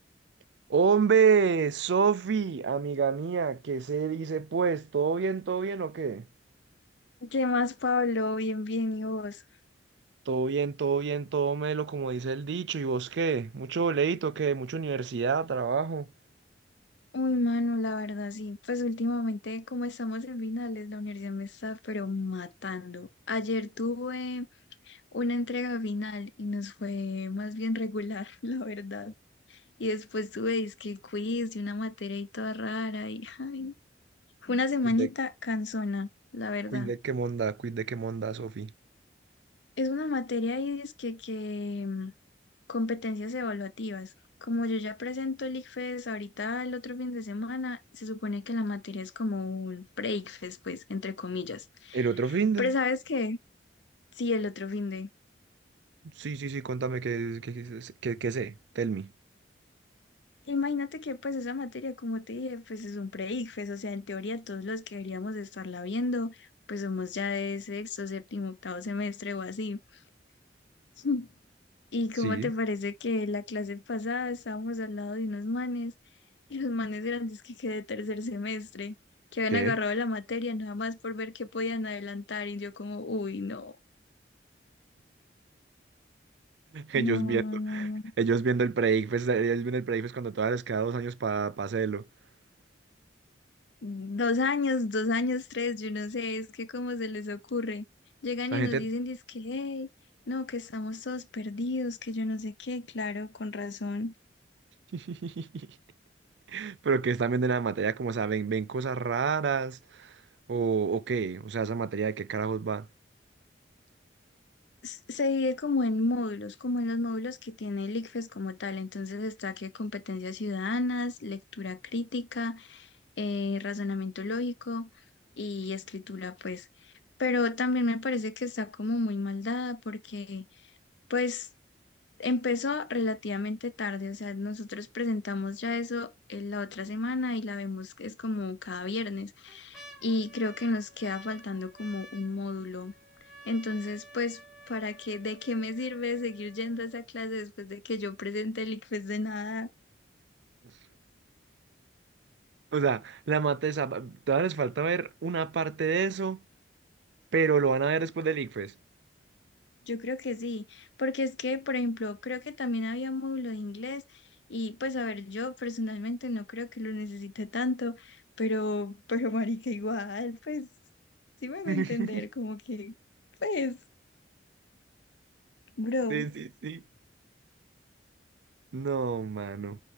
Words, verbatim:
Hombre, Sofi, amiga mía, ¿qué se dice pues? ¿Todo bien, todo bien o qué? ¿Qué más, Pablo? Bien, bien, ¿y vos? Todo bien, todo bien, todo melo, como dice el dicho. ¿Y vos qué? ¿Mucho boleto, qué? ¿Mucha universidad, trabajo? Uy, mano, la verdad, sí. Pues últimamente, como estamos en finales, la universidad me está, pero matando. Ayer tuve una entrega final y nos fue más bien regular, la verdad. Y después tuve, que quiz y una materia y toda rara y, ay, fue una Quiz de, semanita cansona, la quiz verdad. de qué monda, quiz de qué monda, Sofi. Es una materia y es que, que mm, competencias evaluativas. Como yo ya presento el ICFES ahorita el otro fin de semana, se supone que la materia es como un pre-ICFES, pues, entre comillas. ¿El otro fin Pero de? ¿sabes qué? Sí, el otro fin de... Sí, sí, sí, contame qué, qué, qué, qué- qué sé, tell me. Imagínate que pues esa materia, como te dije, pues es un pre-ICFES, o sea, en teoría todos los que deberíamos de estarla viendo, pues somos ya de sexto, séptimo, octavo semestre o así. ¿Y cómo te Sí. parece que la clase pasada estábamos al lado de unos manes y los manes eran dizque que de tercer semestre, que habían ¿Qué? agarrado la materia nada más por ver qué podían adelantar y yo como, uy, no, no, Ellos no, viendo, no, no. ellos viendo el pre-ICFES, ellos viendo el pre-ICFES cuando todavía les queda dos años para hacerlo. Dos años, dos años, tres, yo no sé, es que cómo se les ocurre. Llegan La y nos gente, dicen, dizque, hey, no, que estamos todos perdidos, que yo no sé qué, claro, con razón. pero que están viendo en la materia como, o sea, ven, ven cosas raras, o, o qué, o sea, esa materia de qué carajos va. s- Se divide como en módulos, como en los módulos que tiene el ICFES como tal. Entonces está que competencias ciudadanas, lectura crítica, eh, razonamiento lógico y escritura, pues. Pero también me parece que está como muy mal dada porque, pues, empezó relativamente tarde. O sea, nosotros presentamos ya eso en la otra semana y la vemos que es como cada viernes y creo que nos queda faltando como un módulo. Entonces, pues, ¿para qué? ¿De qué me sirve seguir yendo a esa clase después de que yo presente el ICFES de nada? O sea, la materia, esa- todavía les falta ver una parte de eso, pero lo van a ver después del ICFES. Yo creo que sí, porque es que, por ejemplo, creo que también había módulo de inglés y pues a ver, yo personalmente no creo que lo necesite tanto, pero, pero marica, igual, pues, sí me va a entender, como que, pues, bro. Sí, sí, sí. No, mano.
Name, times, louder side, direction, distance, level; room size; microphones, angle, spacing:
voice 1, 0.7-6.3 10.3-16.1 35.0-35.1 36.7-38.7 51.9-52.7 56.2-59.1 72.2-72.5 79.5-79.7 86.7-87.4 87.7-87.9 88.2-92.1 98.5-98.9 104.9-105.8 106.5-110.2 110.5-112.9 152.7-156.4 157.3-158.7 171.7-172.3 176.1-176.8 178.7-179.8, right 5 dB, 80° right, 0.4 m, -28 dB
voice 2, 7.2-9.4 17.1-24.5 24.9-29.1 29.5-33.7 34.4-36.9 39.8-42.1 42.7-44.1 44.4-52.0 52.6-53.4 54.1-55.1 60.5-69.8 71.0-71.3 71.9-75.9 76.5-78.9 79.3-83.7 86.9-88.1 93.8-97.8 98.2-99.9 100.3-104.1 114.8-122.9 123.2-124.9 125.4-126.7 127.2-130.4 131.1-131.5 132.2-142.9 143.4-144.4 144.7-149.7 159.9-164.0 164.5-170.7 171.4-172.9 173.4-173.8 175.8-176.3, left 3 dB, 85° left, 0.7 m, -32 dB
sound 1, 137.2-137.3 138.2-138.8 139.2-147.2 147.9-148.0 148.2-148.6 149.1-149.2, right 1 dB, ahead, 2.1 m, -52 dB
9.5 x 3.2 x 3.5 m
head